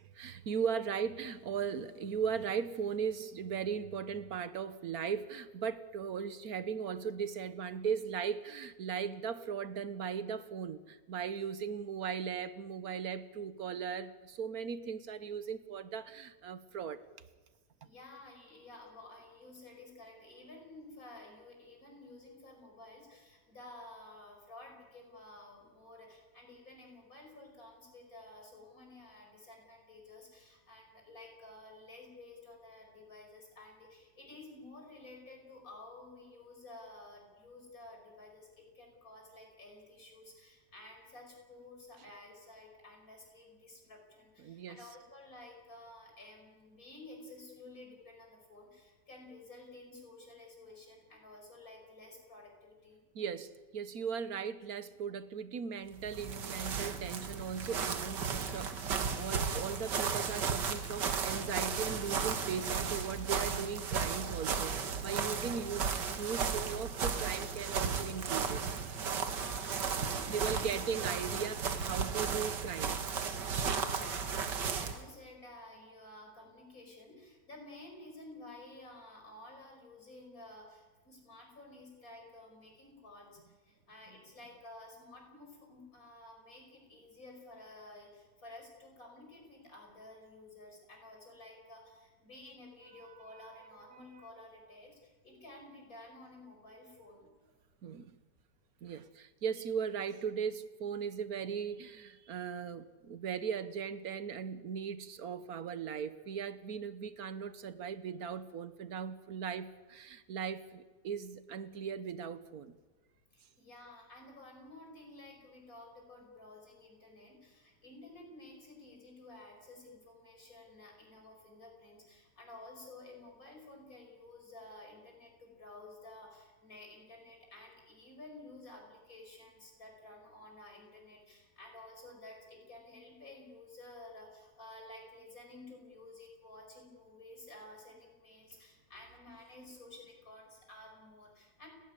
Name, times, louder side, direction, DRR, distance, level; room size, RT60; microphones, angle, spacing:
voice 1, 0.1-17.0 44.4-44.8 53.1-65.9 66.1-68.8 70.3-73.1 93.0-93.2 97.8-98.1 98.8-112.8, right 7 dB, 60° right, 13 dB, 1.5 m, -38 dB
voice 2, 17.8-53.0 69.2-70.7 73.6-83.3 83.6-97.3 113.3-141.7, left 2 dB, 55° left, 2 dB, 5.8 m, -53 dB
sound 1, 55.9-75.0, right 6 dB, 80° right, 2.1 m, -35 dB
sound 2, 58.3-63.3, equal, 10° right, 3.8 m, -52 dB
30.0 x 12.0 x 9.9 m, 1.3 s
omnidirectional pair, 1.8 m